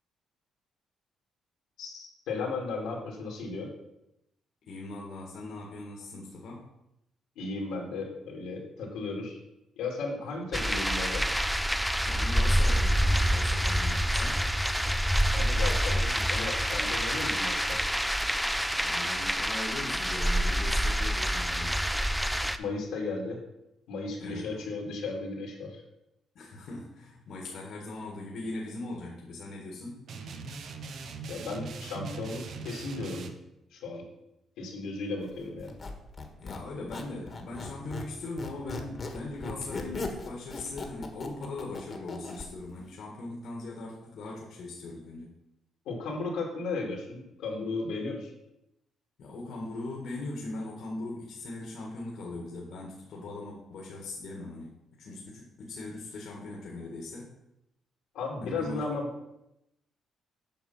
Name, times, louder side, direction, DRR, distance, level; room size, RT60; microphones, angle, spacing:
voice 1, 1.8-3.7 7.4-9.4 9.8-11.2 15.3-17.8 22.6-23.4 23.9-25.8 31.3-33.3 33.7-34.0 34.6-35.7 45.9-48.3 58.1-59.1, left 3 dB, 90° left, -1 dB, 2.7 m, -35 dB
voice 2, 4.7-6.7 12.0-14.5 18.8-21.8 24.2-24.6 26.4-30.1 36.4-45.3 49.2-57.3 58.4-58.9, left 2 dB, 70° left, -2 dB, 1.9 m, -40 dB
sound 1, 10.5-22.6, equal, ahead, 0.5 m, -27 dB
sound 2, 30.1-33.3, right 4 dB, 65° right, 0.9 m, -40 dB
Squeak, 35.6-38.1 38.4-42.5, left 3 dB, 40° left, 1.4 m, -38 dB
8.5 x 5.6 x 5.6 m, 0.86 s
cardioid pair, 90°, 0 cm